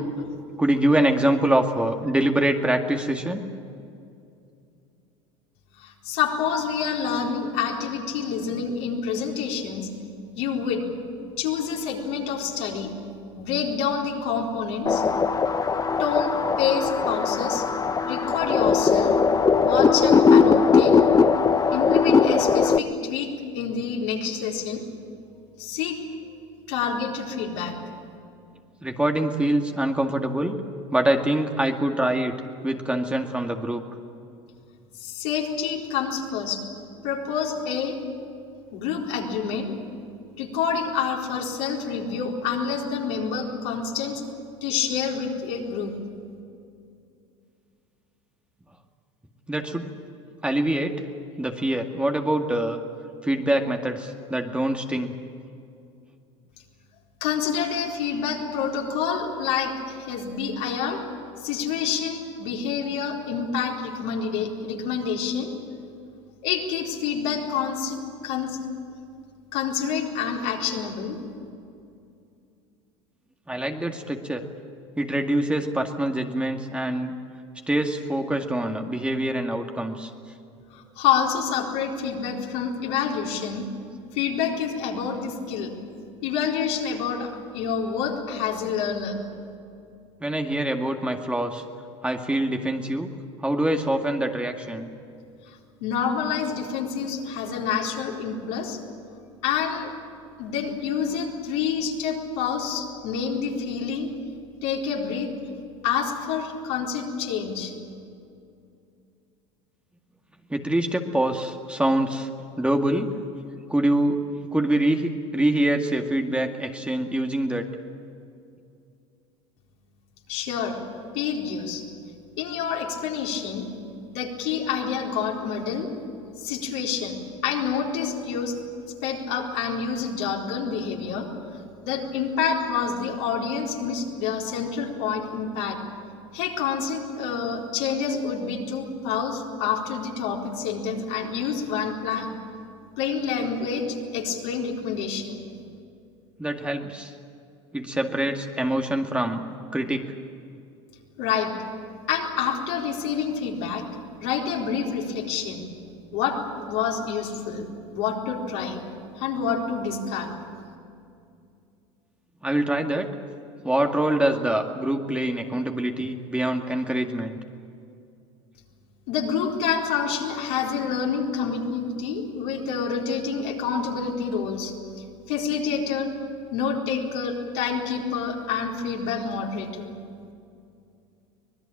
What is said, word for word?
Could you give an example of a deliberate practice session? Suppose we are learning activity listening in presentations, you would choose a segment of study, break down the components, tone, pace, pauses, record yourself, watch and annotate, implement a specific tweak in the next session, seek targeted feedback. Recording feels uncomfortable, but I think I could try it with consent from the group. Safety comes first. Propose a group agreement. Recording are for self review unless the member consents to share with a group. That should alleviate the fear. What about uh, feedback methods that don't sting? Consider a feedback protocol like S B I R, situation, behavior, impact recommenda- recommendation. It keeps feedback cons- cons- considerate and actionable. I like that structure. It reduces personal judgments and stays focused on behavior and outcomes. Also, separate feedback from evaluation. Feedback is about the skill, evaluation about your worth as a learner. When I hear about my flaws, I feel defensive. How do I soften that reaction? Normalize defensives has a natural impulse and then use a three step pause, name the feeling, take a breath, ask for constant change. A three-step pause sounds double. Could you could we re- rehearse a feedback exchange using that? Sure, peer use. In your explanation, the key idea got muddled. Situation. I noticed you sped up and used jargon behavior. The impact was the audience missed the central point impact. Hey, constant uh, changes would be to pause after the topic sentence and use one plan, plain language explain recommendation. That helps. It separates emotion from critique. Right. And after receiving feedback, write a brief reflection. What was useful, what to try, and what to discard. I will try that. What role does the group play in accountability beyond encouragement? The group can function as a learning community with uh, rotating accountability roles facilitator, note taker, timekeeper, and feedback moderator.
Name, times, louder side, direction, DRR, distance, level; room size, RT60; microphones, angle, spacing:
voice 1, 0.6-3.4 28.8-30.6 30.9-32.3 32.6-33.8 49.5-49.9 50.4-50.9 51.4-52.8 53.2-55.1 73.5-74.5 75.0-77.1 77.7-80.1 90.2-91.6 92.0-93.1 93.4-94.9 110.5-112.3 112.6-113.2 113.7-114.2 114.5-117.7 146.4-147.1 147.7-149.4 149.7-150.1 162.4-163.1 163.6-167.4, right 1 dB, 5° right, 3 dB, 2.1 m, -24 dB
voice 2, 5.8-9.9 10.4-10.8 11.4-12.9 13.3-15.0 16.0-16.3 16.6-17.7 18.1-19.2 19.6-21.0 21.7-24.9 25.6-26.0 26.7-27.7 35.0-36.6 37.0-38.0 38.7-39.8 40.4-44.2 44.6-45.9 57.2-61.0 61.4-65.5 66.4-68.6 69.5-71.2 80.7-83.7 84.1-85.7 86.2-89.2 95.5-98.8 99.4-99.9 100.4-104.1 104.6-105.3 105.8-107.7 120.3-120.8 121.1-121.8 122.4-123.7 124.1-125.9 126.4-128.6 129.0-131.3 131.8-135.8 136.3-142.3 143.0-145.4 151.2-151.6 152.1-153.8 154.2-155.7 156.1-156.4 156.7-157.6 157.9-158.8 159.1-160.3 169.1-174.7 175.3-176.1 176.5-179.9, left 6 dB, 65° left, -1 dB, 4.3 m, -27 dB
sound 1, 14.9-22.8, left 5 dB, 25° left, 1.1 m, -20 dB
25.0 x 20.0 x 8.8 m, 2.5 s
hypercardioid pair, 80°, 15 cm